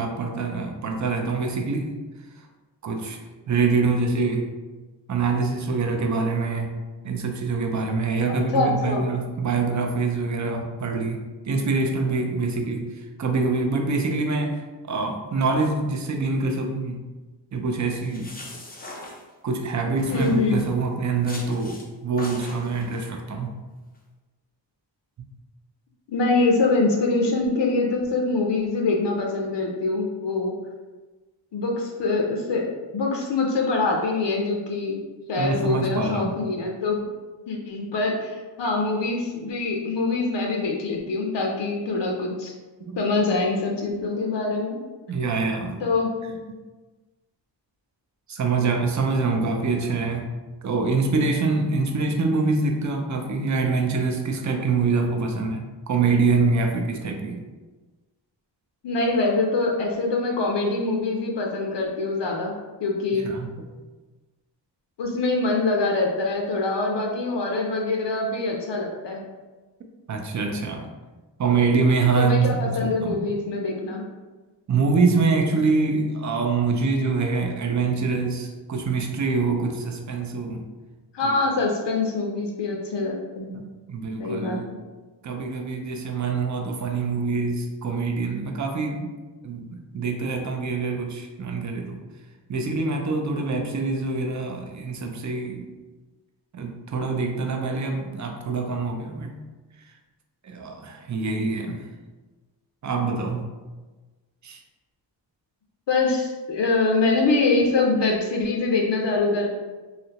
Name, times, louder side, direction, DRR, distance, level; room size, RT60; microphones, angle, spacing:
voice 1, 0.0-2.0 2.8-3.2 3.5-4.5 5.1-6.7 7.0-11.2 11.5-12.9 13.2-17.0 17.5-18.3 19.4-23.6 35.4-36.4 42.9-43.0 45.1-45.9 48.3-50.3 50.6-57.4 63.1-63.5 70.1-70.9 71.4-73.2 74.7-80.6 81.2-81.3 83.5-83.6 83.9-84.7 85.2-89.1 89.4-92.0 92.5-95.6 96.5-99.4 100.4-101.9 102.8-103.5 104.4-104.6, right 4 dB, 40° right, 3 dB, 0.4 m, -25 dB
voice 2, 8.5-9.0 20.1-20.6 26.1-30.5 31.5-32.6 32.9-37.0 37.5-42.5 43.0-44.8 45.8-46.1 58.8-62.5 62.8-63.3 65.0-69.3 72.2-74.0 81.1-83.6 84.2-84.8 105.9-109.5, left 3 dB, 70° left, 0 dB, 0.6 m, -24 dB
sound 1, 17.9-19.6 20.0-20.8 21.2-21.9 22.2-23.0, left 1 dB, 20° left, 0.4 m, -40 dB
3.3 x 2.7 x 2.8 m, 1.2 s
wide cardioid pair, 155°, 45 cm